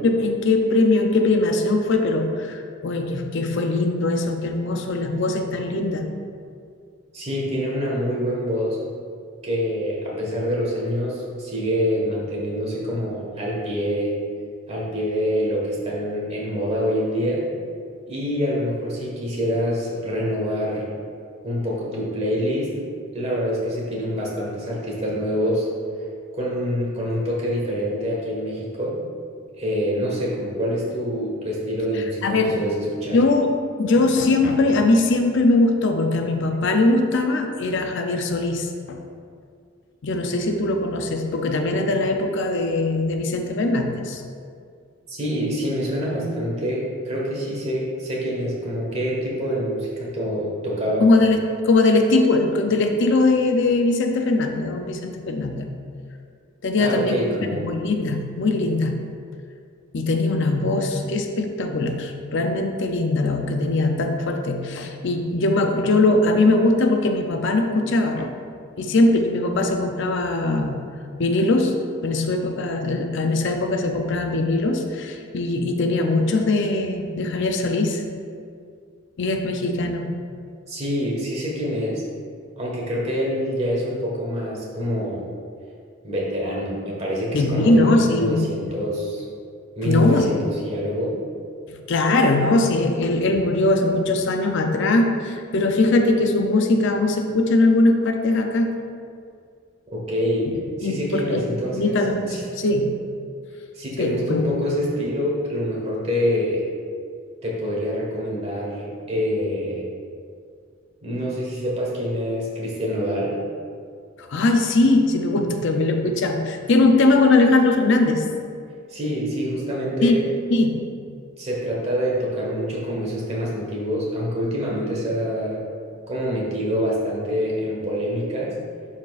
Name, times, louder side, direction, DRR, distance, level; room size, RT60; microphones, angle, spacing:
voice 1, 0.0-6.1 32.2-32.6 33.1-33.5 33.8-39.0 40.0-44.2 51.0-51.4 51.6-55.7 56.6-58.9 59.9-68.3 68.8-70.9 71.2-78.0 79.2-80.1 87.3-88.4 89.8-90.3 91.7-98.8 100.8-101.5 101.7-102.9 104.0-104.6 114.3-118.3 120.0-120.2 120.5-120.9, left 2 dB, 60° left, 4 dB, 0.5 m, -21 dB
voice 2, 7.1-8.8 9.4-14.1 14.7-17.4 18.1-20.9 21.4-22.7 23.1-25.7 26.3-29.0 29.5-33.2 45.1-51.0 56.8-57.6 80.7-82.0 82.6-85.3 86.0-89.2 89.7-91.2 99.9-100.5 100.8-102.0 102.3-102.4 103.7-106.6 107.4-109.8 111.0-113.4 118.9-120.2 121.4-125.6 126.1-128.5, equal, 30° right, -4 dB, 1.5 m, -26 dB
11.5 x 4.3 x 2.5 m, 2.2 s
head